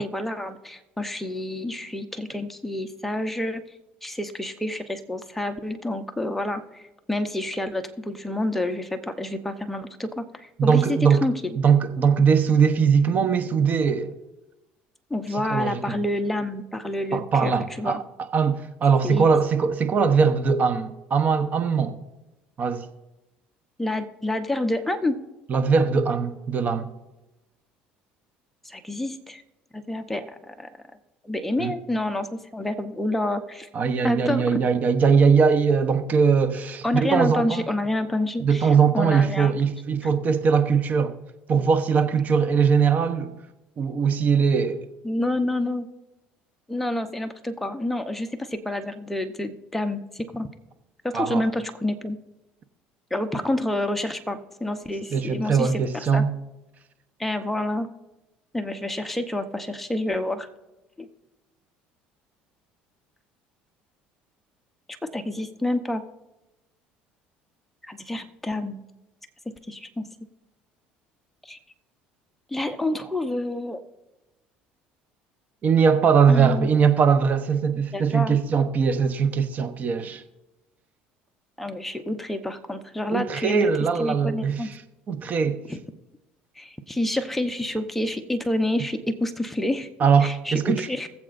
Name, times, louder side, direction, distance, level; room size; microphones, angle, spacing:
voice 1, 0.0-3.6 4.0-6.8 7.1-11.6 15.1-18.0 19.0-19.3 23.8-25.2 28.6-29.4 29.7-30.7 31.2-32.3 32.5-33.7 34.0-34.6 36.8-39.5 45.0-45.9 46.7-50.5 51.0-52.2 53.1-56.2 57.2-57.9 58.5-60.5 61.0-61.1 65.0-66.0 67.9-68.8 69.7-70.1 71.4-71.6 72.5-73.8 76.3-76.7 77.9-78.4 81.6-83.7 84.0-84.7 85.7-85.8 86.6-89.9 90.2-91.1, left 1 dB, 5° left, 0.9 m, -28 dB
voice 2, 10.6-11.3 11.6-14.1 15.5-16.0 17.1-18.0 18.3-21.9 22.6-22.9 25.5-26.9 31.6-31.7 33.7-37.7 38.4-41.2 41.5-43.3 43.8-44.9 51.1-51.4 55.1-56.3 75.6-80.2 83.1-84.8 85.1-85.6 90.0-90.9, right 6 dB, 40° right, 0.9 m, -21 dB
21.5 x 7.5 x 2.6 m
supercardioid pair, 100°, 4 cm